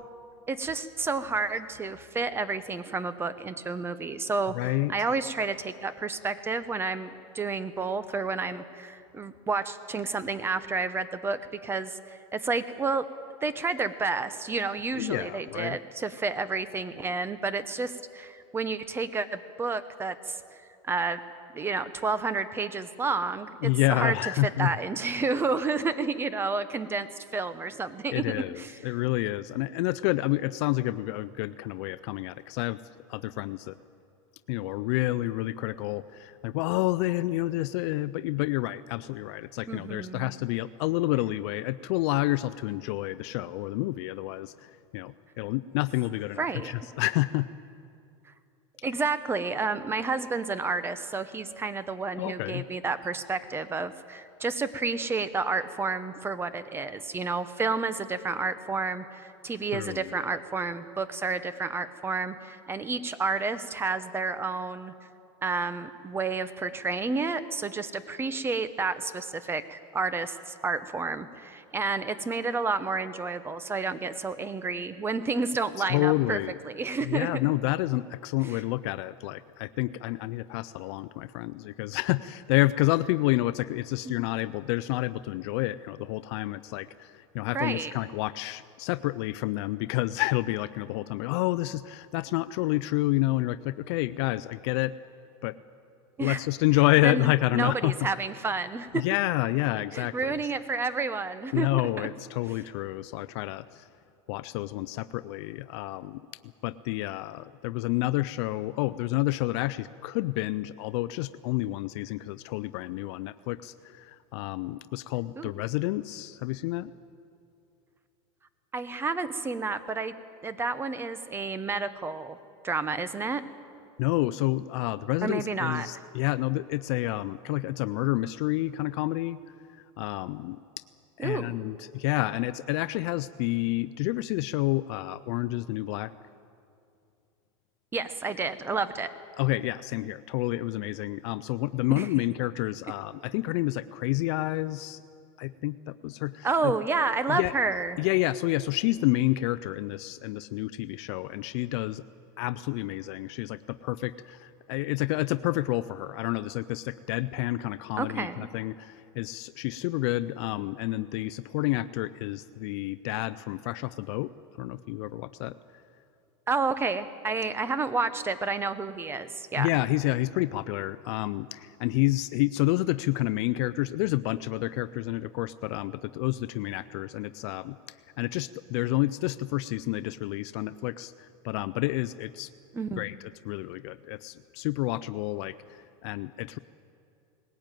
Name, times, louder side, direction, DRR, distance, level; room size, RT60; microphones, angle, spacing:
voice 1, 0.5-7.1 7.3-13.0 13.4-20.4 20.9-21.2 21.5-24.2 24.4-27.1 27.3-28.8 39.7-40.3 46.4-46.7 48.8-64.9 65.4-76.4 76.6-77.3 78.4-78.6 84.0-84.1 87.5-87.9 96.2-96.4 97.0-97.3 97.5-98.9 99.7-102.1 115.4-115.5 118.7-120.1 120.4-122.4 122.6-123.4 125.2-125.9 131.2-131.5 137.9-139.1 141.9-142.1 146.4-148.0 158.0-158.5 166.5-169.7 182.7-183.0, right 4 dB, 15° right, 13 dB, 0.9 m, -30 dB
voice 2, 4.5-4.9 14.9-15.8 23.6-24.7 28.1-32.8 33.1-33.7 34.5-47.5 52.2-52.6 59.7-60.0 75.8-76.5 77.0-94.9 95.4-95.6 96.2-97.9 98.9-100.3 101.5-103.9 104.3-106.2 106.6-116.9 124.0-129.4 130.0-130.6 131.2-136.1 139.4-145.0 145.4-146.7 147.3-147.5 148.0-152.0 152.4-164.3 164.6-165.5 169.6-177.8 178.2-182.5 183.0-183.2 183.4-186.6, left 18 dB, 65° left, 15 dB, 0.5 m, -29 dB
20.0 x 17.0 x 9.1 m, 2.6 s
supercardioid pair, 135°, 16 cm